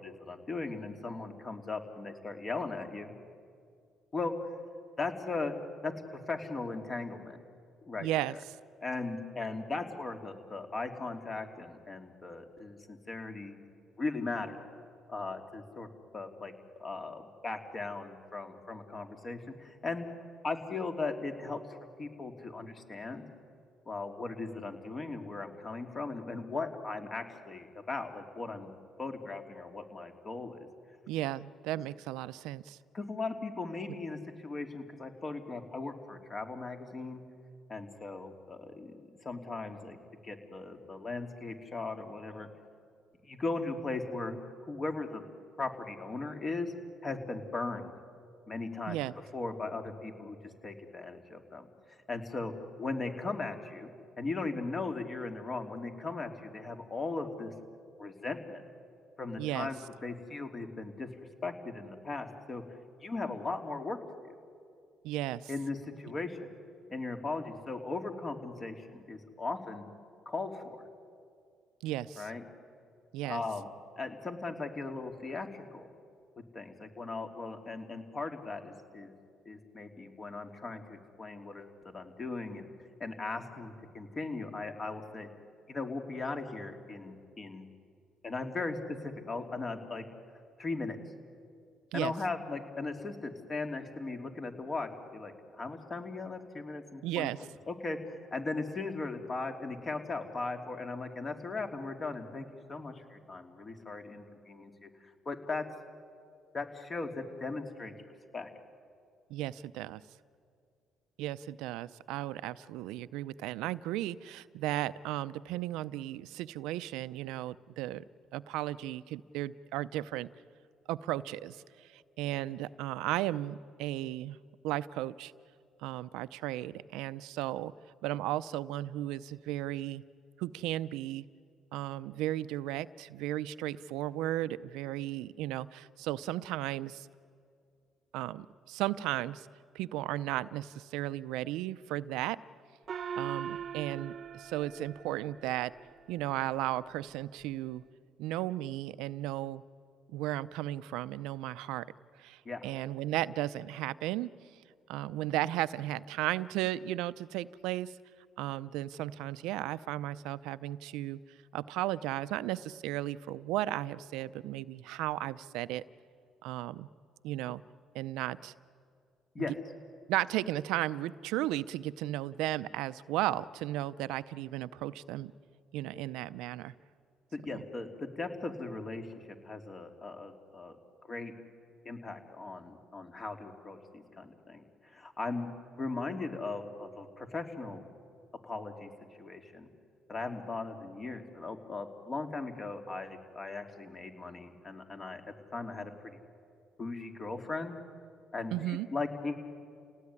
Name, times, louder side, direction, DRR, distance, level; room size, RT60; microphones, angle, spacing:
voice 1, 0.0-3.1 4.1-4.3 5.0-5.6 5.8-7.4 7.8-8.4 8.8-13.6 14.0-14.6 15.1-15.9 16.1-16.5 16.8-20.1 20.4-21.6 22.0-23.2 23.9-28.7 29.0-30.7 32.9-37.2 37.7-38.9 39.2-40.0 40.2-42.5 43.2-44.4 44.7-45.2 45.6-46.7 47.0-47.9 48.5-49.0 49.3-50.4 50.6-51.7 52.1-52.5 52.8-53.9 54.2-57.5 58.0-58.6 59.2-61.1 61.4-62.6 63.0-64.0 64.2-64.3 65.5-66.5 66.9-69.9 70.2-70.8 72.2-72.4 73.2-73.7 74.0-75.9 76.5-79.1 79.4-82.7 83.0-85.3 85.7-87.7 88.2-88.8 89.0-90.1 90.6-91.0 91.9-97.3 97.7-98.0 98.3-105.6 106.5-107.9 108.3-108.5 152.4-152.7 169.3-169.5 177.3-179.1 179.4-180.8 181.1-181.3 181.8-185.5 185.8-187.8 188.4-188.9 189.2-189.7 190.1-195.2 195.5-195.9 196.8-197.7 198.3-199.3, left 3 dB, 35° left, 5 dB, 3.2 m, -38 dB
voice 2, 8.0-8.3 31.1-32.8 48.9-49.1 59.4-59.7 65.0-65.5 71.8-72.3 73.1-73.4 91.9-92.1 97.0-97.4 109.3-110.0 111.2-118.0 118.3-120.3 120.9-124.4 124.6-125.3 125.8-127.7 128.0-130.0 130.4-131.2 131.7-137.1 138.1-139.5 139.7-142.4 143.2-145.7 146.1-147.8 148.2-149.6 150.1-151.9 152.2-154.3 154.9-157.9 158.4-161.2 161.5-165.8 166.4-166.9 167.2-167.6 167.9-168.5 170.1-175.3 175.7-176.7 177.5-177.6 198.5-198.9, right 15 dB, 90° right, 16 dB, 0.6 m, -35 dB
Gong, 142.9-145.8, right 8 dB, 55° right, 0.8 m, -40 dB
29.5 x 18.0 x 9.8 m, 2.3 s
supercardioid pair, 80°, 0 cm